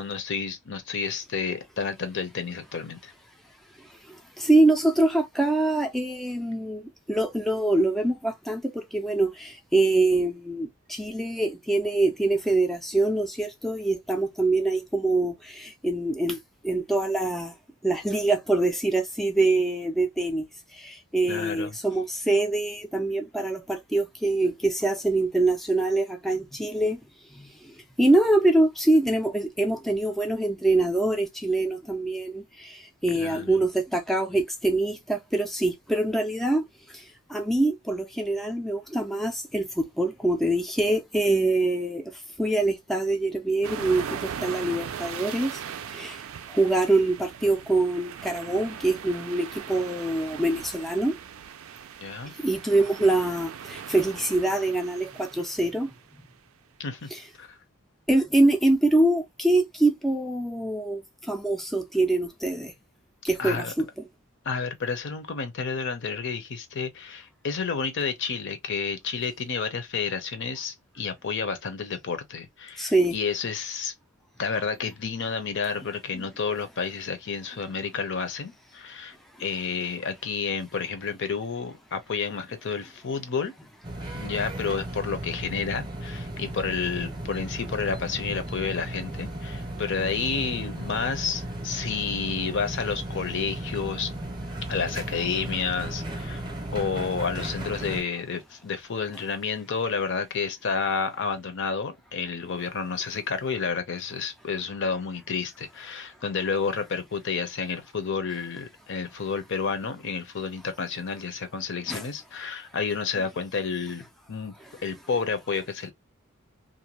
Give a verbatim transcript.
no estoy, no estoy este, tan al tanto del tenis actualmente. Sí, nosotros acá eh, lo, lo, lo vemos bastante porque, bueno, eh, Chile tiene, tiene federación, ¿no es cierto? Y estamos también ahí como en, en, en todas la- las ligas, por decir así, de, de tenis. Eh, Claro. Somos sede también para los partidos que, que se hacen internacionales acá en Chile. Y nada, pero sí, tenemos, eh, hemos tenido buenos entrenadores chilenos también, eh, Claro. algunos destacados extenistas, pero sí, pero en realidad a mí por lo general me gusta más el fútbol, como te dije, eh, fui al estadio ayer bien, mi equipo está en la Libertadores, jugaron un partido con Carabobo, que es un equipo venezolano, ¿Ya? y tuvimos la felicidad de ganarles cuatro cero. En, en, en Perú, ¿qué equipo famoso tienen ustedes que juega A, fútbol? a ver, para hacer un comentario de lo anterior que dijiste, eso es lo bonito de Chile, que Chile tiene varias federaciones y apoya bastante el deporte. Sí, Y eso es, la verdad que es digno de admirar porque no todos los países aquí en Sudamérica lo hacen. Eh, aquí, en, por ejemplo, en Perú apoyan más que todo el fútbol, ya, pero es por lo que genera y por el, por en sí, por la pasión y el apoyo de la gente. Pero de ahí más, si vas a los colegios, a las academias o a los centros de, de, de fútbol de entrenamiento, la verdad que está abandonado, el gobierno no se hace cargo y la verdad que es, es, es un lado muy triste, donde luego repercute ya sea en el fútbol, en el fútbol peruano, en el fútbol internacional, ya sea con selecciones, ahí uno se da cuenta el, el pobre apoyo que se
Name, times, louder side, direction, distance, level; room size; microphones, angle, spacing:
voice 1, 0.0-3.1 21.3-21.8 33.2-33.6 52.0-52.3 56.8-57.1 57.4-57.5 63.4-63.7 64.4-73.9 74.4-83.5 84.1-94.1 94.7-96.4 96.7-114.5 114.8-115.9, left 5 dB, 60° left, 0.7 m, -30 dB
voice 2, 4.4-6.8 7.1-16.4 16.6-17.5 17.8-20.5 20.8-27.0 27.4-27.5 28.0-36.6 36.9-37.0 37.3-42.1 42.4-45.6 45.9-46.2 46.5-51.1 52.4-55.9 57.1-57.2 58.1-61.0 61.3-62.7 63.2-63.9 72.8-73.2 76.1-76.2 111.9-112.0, right 2 dB, ahead, 0.3 m, -24 dB
sound 1, 43.6-56.2, right 8 dB, 70° right, 0.4 m, -39 dB
sound 2, 83.8-98.0, right 1 dB, 20° right, 0.7 m, -35 dB
2.6 x 2.2 x 2.9 m
head